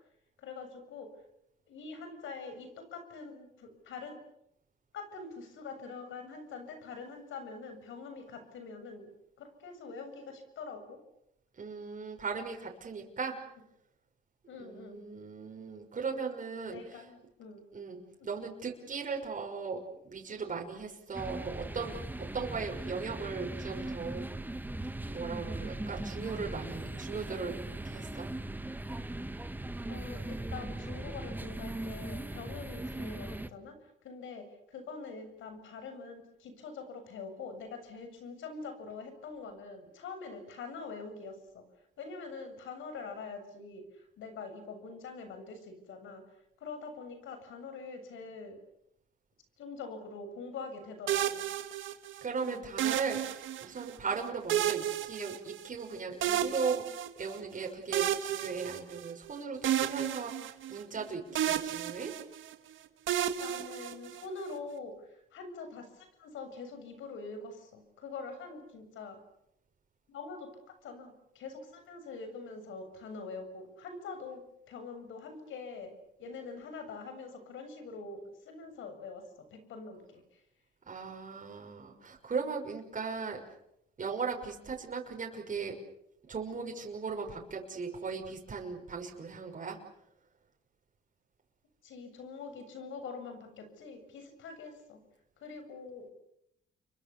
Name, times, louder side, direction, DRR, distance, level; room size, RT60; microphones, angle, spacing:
voice 1, 0.4-1.1 1.7-4.2 4.9-11.0 14.5-15.0 16.7-17.6 18.2-18.3 29.9-41.6 42.0-46.2 46.6-48.6 49.6-51.4 52.4-52.7 63.4-69.2 70.1-74.4 74.7-75.9 76.2-79.2 79.5-80.4 91.8-95.0 95.4-96.1, left 4 dB, 80° left, 7 dB, 7.5 m, -44 dB
voice 2, 11.6-13.4 14.6-16.8 17.7-24.2 25.1-27.6 27.8-28.3 52.2-56.8 57.2-60.3 60.7-62.1 80.9-83.4 84.0-85.8 86.3-89.8, right 5 dB, 40° right, 0 dB, 6.1 m, -38 dB
sound 1, 21.1-33.5, right 1 dB, 10° right, 1.6 m, -39 dB
sound 2, 51.1-52.2 52.8-53.9 54.5-55.9 56.2-57.4 57.9-59.3 59.6-61.0 61.3-62.5 63.1-64.4, right 11 dB, 75° right, 2.0 m, -32 dB
30.0 x 23.5 x 7.2 m, 0.81 s
cardioid pair, 90°, 20 cm